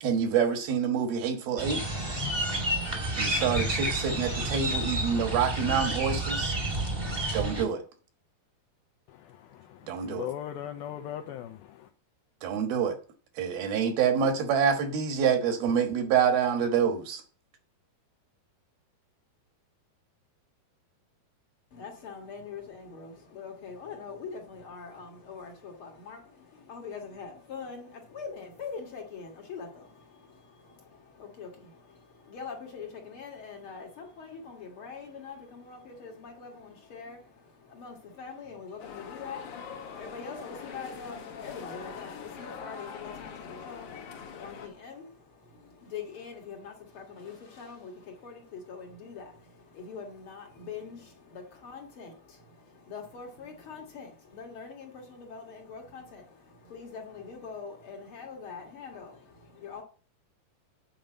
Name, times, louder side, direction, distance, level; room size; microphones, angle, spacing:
voice 1, 0.0-1.8 3.2-6.6 7.3-7.8 9.9-10.3 12.4-12.9 13.4-17.2, right 7 dB, 70° right, 3.2 m, -27 dB
sound 1, 1.6-7.6, right 1 dB, 25° right, 1.3 m, -30 dB
voice 2, 9.1-11.9, left 11 dB, 80° left, 2.3 m, -39 dB
voice 3, 21.7-59.8, left 5 dB, 45° left, 1.9 m, -43 dB
sound 2, 38.8-44.7, left 7 dB, 60° left, 2.4 m, -43 dB
8.9 x 5.3 x 7.8 m
omnidirectional pair, 4.6 m